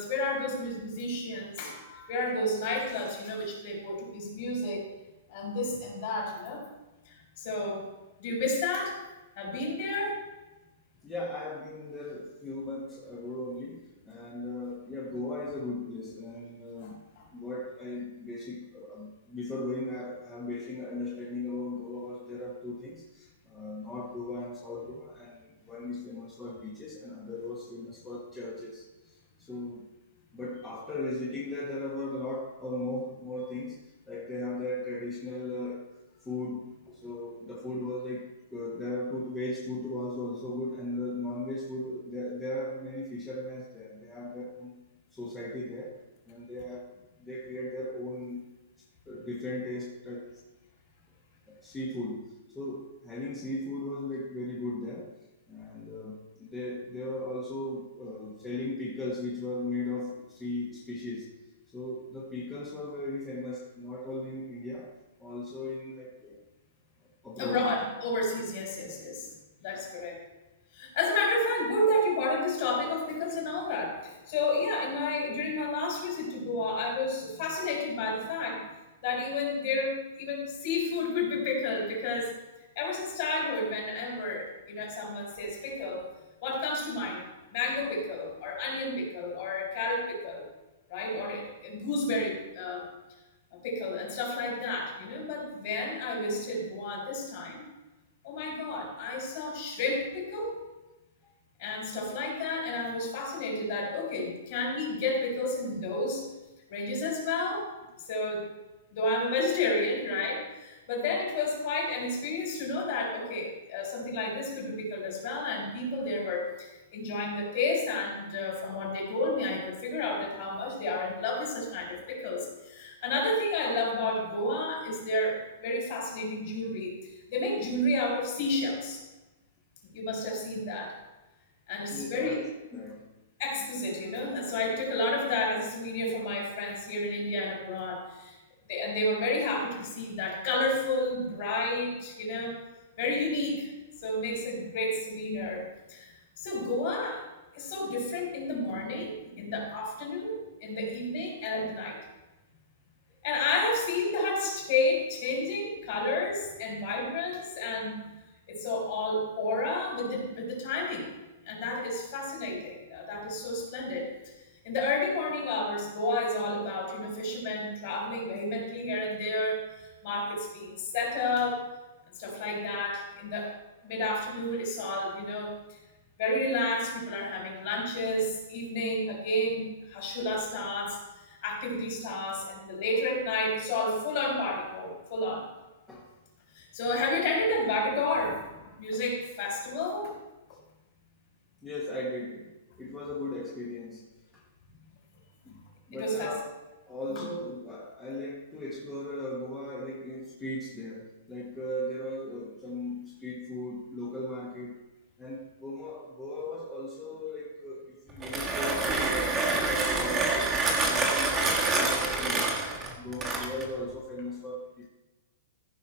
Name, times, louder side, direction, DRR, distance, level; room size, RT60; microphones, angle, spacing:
voice 1, 0.0-4.9 5.3-6.6 7.1-7.8 8.2-9.0 9.4-10.2 16.8-17.3 67.4-69.3 69.6-70.2 70.7-78.6 79.0-82.3 82.8-86.1 86.4-87.2 87.5-90.4 90.9-92.9 93.6-97.6 98.2-100.6 101.6-106.3 106.7-107.7 108.0-108.5 108.9-129.0 129.9-131.0 131.7-132.4 133.4-138.4 138.7-142.6 143.0-143.7 144.0-147.2 147.5-152.0 153.2-158.1 158.5-161.1 161.5-171.7 172.2-173.5 173.8-175.8 176.2-185.5 186.5-190.1 195.9-196.3 197.1-197.3, left 2 dB, 45° left, -1 dB, 4.0 m, -31 dB
voice 2, 11.0-17.0 17.3-29.9 30.3-35.9 36.2-44.9 45.1-45.9 46.3-48.5 49.1-50.4 51.5-55.1 55.5-61.3 61.7-66.4 67.2-67.7 101.2-101.3 131.9-132.4 132.7-133.1 144.0-144.2 185.9-186.2 191.6-194.4 195.4-195.6 195.9-196.5 196.9-204.8 205.2-212.6 213.0-214.9, left 1 dB, 10° left, -5 dB, 1.2 m, -37 dB
Mechanisms, 208.1-213.8, right 3 dB, 10° right, 1.4 m, -27 dB
14.5 x 5.8 x 4.3 m, 1.1 s
hypercardioid pair, 165°, 0 cm